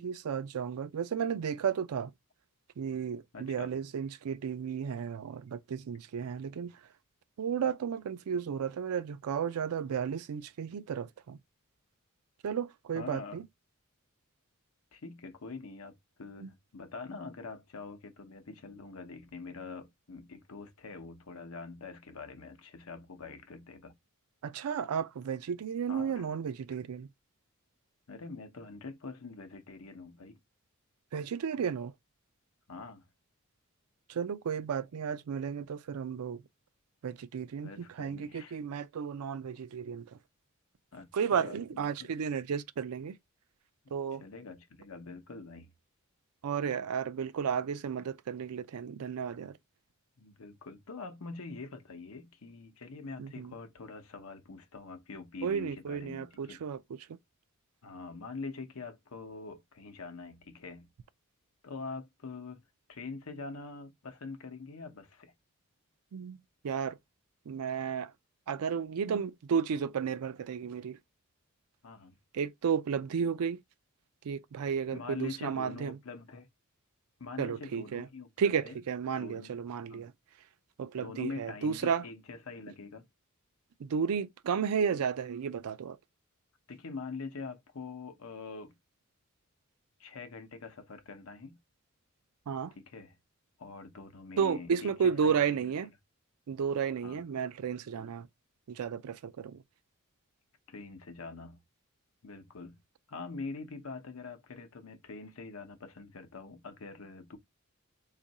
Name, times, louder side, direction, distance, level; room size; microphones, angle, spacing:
voice 1, 0.0-2.1 2.8-6.7 7.4-11.4 12.4-13.4 16.4-16.5 24.4-27.1 31.1-31.9 34.1-36.4 37.0-40.1 41.1-43.1 43.9-44.2 46.4-49.6 53.2-53.5 55.4-57.0 66.1-66.4 66.6-67.0 67.5-68.1 68.5-71.0 72.3-73.6 74.2-76.0 77.4-78.1 78.4-80.1 80.8-82.0 83.8-86.0 92.5-92.7 94.4-95.9 96.5-98.3 98.7-99.6, right 7 dB, 85° right, 0.4 m, -33 dB
voice 2, 3.3-3.7 12.9-13.4 14.9-24.0 25.9-26.2 28.1-30.4 32.7-33.0 37.6-38.6 40.9-42.2 44.2-45.7 50.2-56.6 57.8-60.9 61.6-62.6 62.9-65.3 71.8-72.1 74.9-76.5 77.2-78.8 79.2-79.5 79.9-80.1 81.0-83.0 86.7-88.7 90.0-91.6 92.7-93.1 93.6-95.7 97.0-97.2 100.7-101.6 102.2-102.8 103.1-107.4, left 4 dB, 70° left, 0.8 m, -44 dB
3.6 x 2.4 x 4.0 m
head